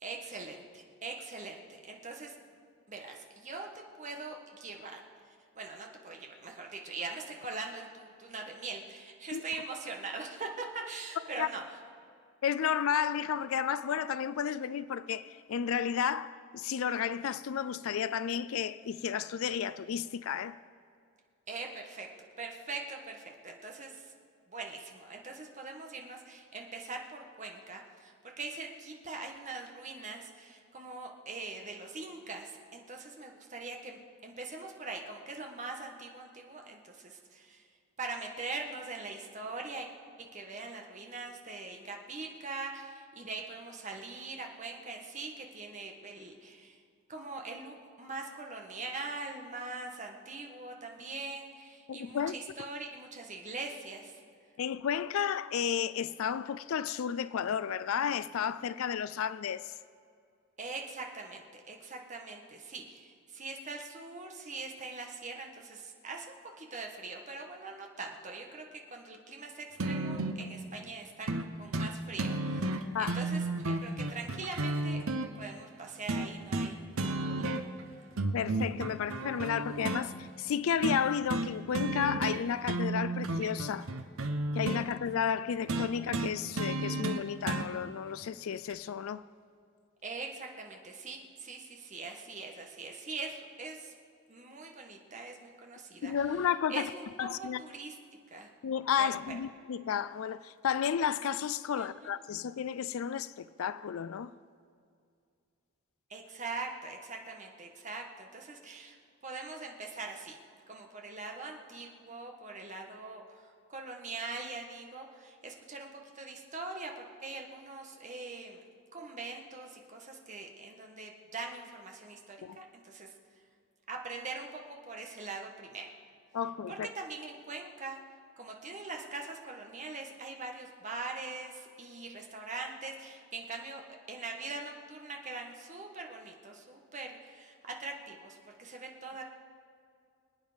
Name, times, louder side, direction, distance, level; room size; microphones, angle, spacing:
voice 1, 0.0-2.4 2.9-11.6 21.5-22.1 22.4-24.1 24.5-37.7 38.0-39.9 40.2-46.8 47.1-54.2 60.6-68.6 68.9-75.0 75.4-77.6 90.0-93.9 94.3-96.1 96.7-97.9 98.3-98.5 99.0-99.3 101.8-102.1 106.1-109.0 109.2-110.4 110.7-118.6 118.9-123.1 123.9-124.6 124.9-125.9 126.7-128.0 128.4-133.8 134.1-139.2, right 3 dB, 35° right, 1.5 m, -42 dB
voice 2, 12.4-20.6 51.9-52.4 54.6-59.7 72.9-73.2 78.2-83.9 84.5-89.2 96.0-96.9 97.2-97.6 98.6-104.3 122.4-122.6 126.3-126.9, left 8 dB, 70° left, 0.4 m, -32 dB
sound 1, 69.8-70.4 71.3-71.5 71.7-71.9 72.2-75.3 76.1-76.7 77.0-77.8 78.2-80.0 80.8-81.0 81.3-81.5 81.7-82.4 82.6-84.9 85.7-87.7 88.7-88.8, right 2 dB, 70° right, 0.9 m, -32 dB
25.0 x 9.0 x 5.1 m
head